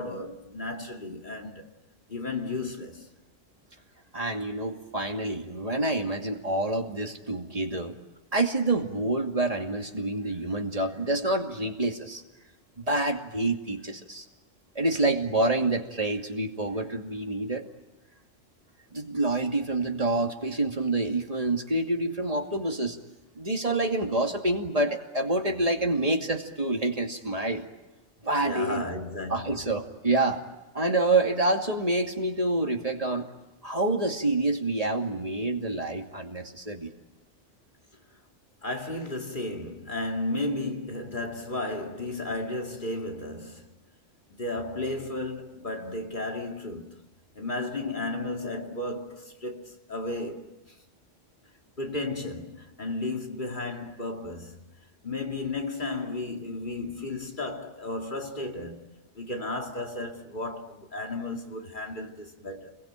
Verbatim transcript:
uh, naturally and even useless. And you know, finally, when I imagine all of this together, I see the world where animals doing the human job does not replace us, but they teaches us. It is like borrowing the traits we forgot to be needed. The loyalty from the dogs, patience from the elephants, creativity from octopuses. These are like in gossiping, but about it like and makes us to like and smile. But it Yeah, exactly. also, yeah, and uh, it also makes me to reflect on how the serious we have made the life unnecessarily. I feel the same, and maybe that's why these ideas stay with us. They are playful, but they carry truth. Imagining animals at work strips away pretension and leaves behind purpose. Maybe next time we, we feel stuck or frustrated, we can ask ourselves what animals would handle this better.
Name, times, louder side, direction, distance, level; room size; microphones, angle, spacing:
voice 1, 0.0-1.7 2.1-3.1 28.4-29.7 38.6-43.8 44.3-47.0 47.3-50.7 51.8-54.6 55.0-58.9 59.1-62.7, left 2 dB, 40° left, 2.7 m, -34 dB
voice 2, 4.1-7.9 8.3-12.2 12.8-14.3 14.8-17.6 18.9-23.0 23.4-27.6 28.2-28.8 29.3-30.4 30.7-33.3 33.6-36.9, right 2 dB, 30° right, 2.6 m, -27 dB
30.0 x 22.0 x 9.0 m
omnidirectional pair, 1.2 m